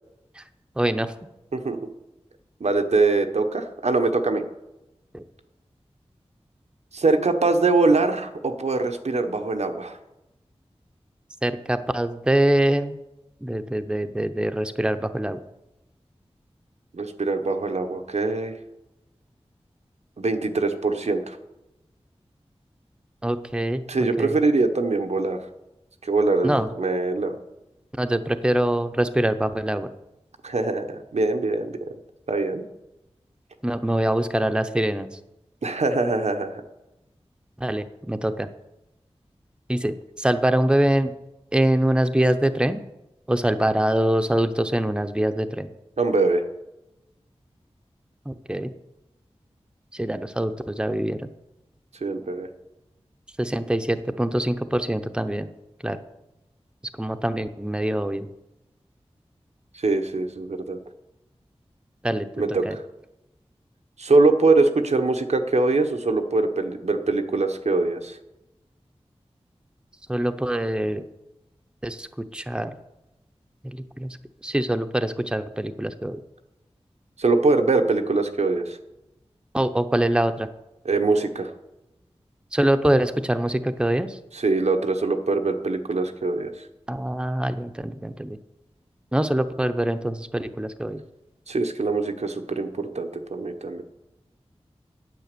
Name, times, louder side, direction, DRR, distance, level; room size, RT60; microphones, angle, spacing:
voice 1, 0.8-1.1 5.1-5.2 11.4-13.0 13.4-15.4 23.2-23.8 24.2-24.3 26.4-26.7 28.0-29.9 33.6-35.1 37.6-38.5 39.7-41.1 41.5-42.8 43.3-45.7 48.3-48.7 49.9-51.3 53.4-55.5 55.8-56.0 57.0-58.3 62.0-62.8 70.1-71.0 71.8-72.7 73.7-74.2 74.4-76.2 79.5-80.5 82.5-84.2 86.9-88.4 89.1-91.0, right 1 dB, 10° right, 9 dB, 0.7 m, -24 dB
voice 2, 2.6-4.4 6.9-10.0 16.9-18.6 20.2-21.4 23.9-25.4 26.0-27.3 30.4-31.7 32.3-32.6 35.6-36.6 46.0-46.4 52.0-52.5 59.7-60.8 62.4-62.8 64.0-68.2 77.2-78.8 80.8-81.5 84.3-86.5 91.5-93.8, right 3 dB, 85° right, 5 dB, 1.1 m, -23 dB
9.4 x 8.2 x 6.8 m, 0.94 s
wide cardioid pair, 55°, 11 cm